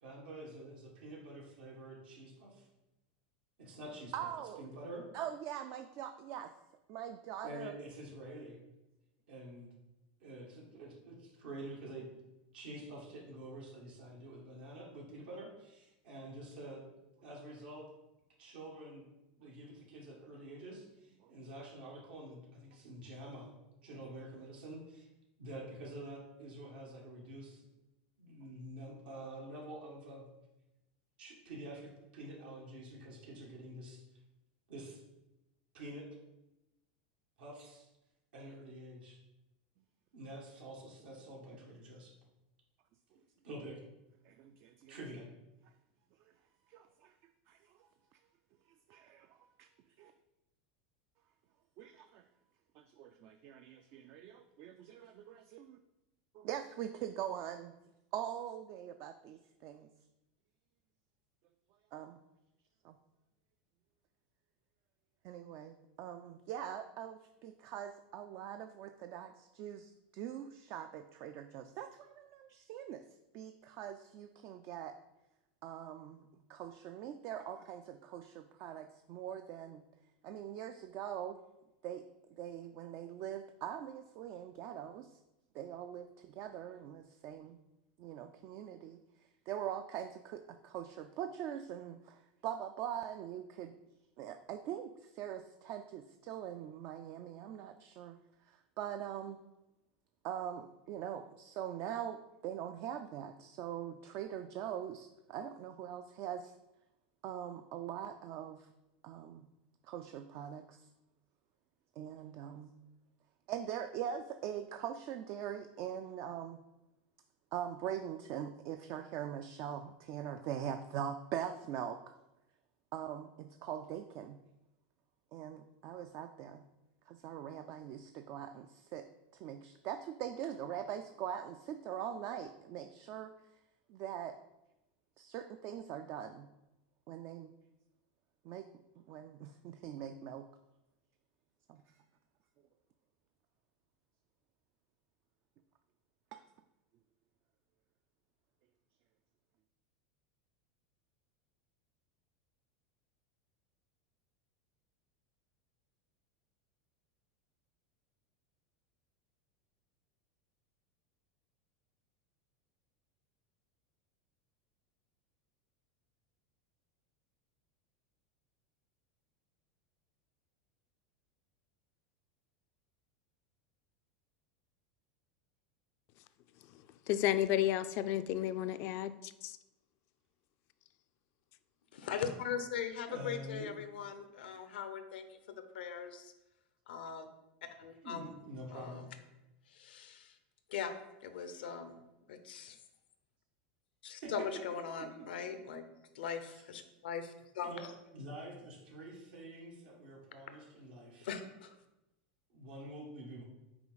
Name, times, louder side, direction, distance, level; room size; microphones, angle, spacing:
voice 1, 0.0-2.7 3.6-4.3 4.6-5.1 7.4-8.6 9.3-9.7 10.2-12.1 12.5-16.9 17.2-17.9 18.4-19.0 19.4-23.5 23.8-25.1 25.4-27.7 28.2-30.3 31.2-34.0 34.7-35.0 35.7-36.1 37.4-37.9 38.3-39.2 40.1-42.2 43.4-43.8 44.9-45.3 183.1-183.7 188.0-189.0 194.2-194.3 197.6-197.9 198.1-201.3 202.5-203.4, right 1 dB, 85° right, 1.8 m, -48 dB
voice 2, 4.1-4.7 5.1-6.5 6.9-7.8 21.2-21.3 44.3-44.5 44.8-45.1 46.7-47.1 47.5-47.9 48.9-49.7 50.0-50.1 51.8-52.2 52.8-55.8 56.3-57.7 58.1-59.9 61.9-62.2 62.8-63.0 65.2-73.0 73.3-75.0 75.6-76.2 76.5-79.8 80.2-81.4 81.8-82.0 82.4-85.2 85.5-87.6 88.0-89.0 89.5-93.7 94.2-98.2 98.5-99.4 100.2-106.5 107.2-108.7 109.0-109.5 109.8-110.9 112.0-112.7 113.5-116.6 117.5-122.1 122.9-124.4 125.3-126.6 127.1-129.1 129.3-133.3 133.9-134.4 135.2-136.5 137.1-137.5 138.4-138.7 139.0-140.5 141.7-141.8 146.3-146.4, right 10 dB, 50° right, 0.3 m, -42 dB
voice 3, 177.1-179.6, left 13 dB, 50° left, 0.4 m, -32 dB
voice 4, 181.9-185.4 185.7-186.3 186.9-187.3 187.8-188.3 188.7-189.1 189.7-190.4 190.7-190.9 191.2-192.0 192.3-192.8 194.0-195.8 196.1-197.9 201.2-201.7, left 7 dB, 90° left, 0.7 m, -40 dB
5.8 x 4.3 x 4.0 m
supercardioid pair, 125°, 5 cm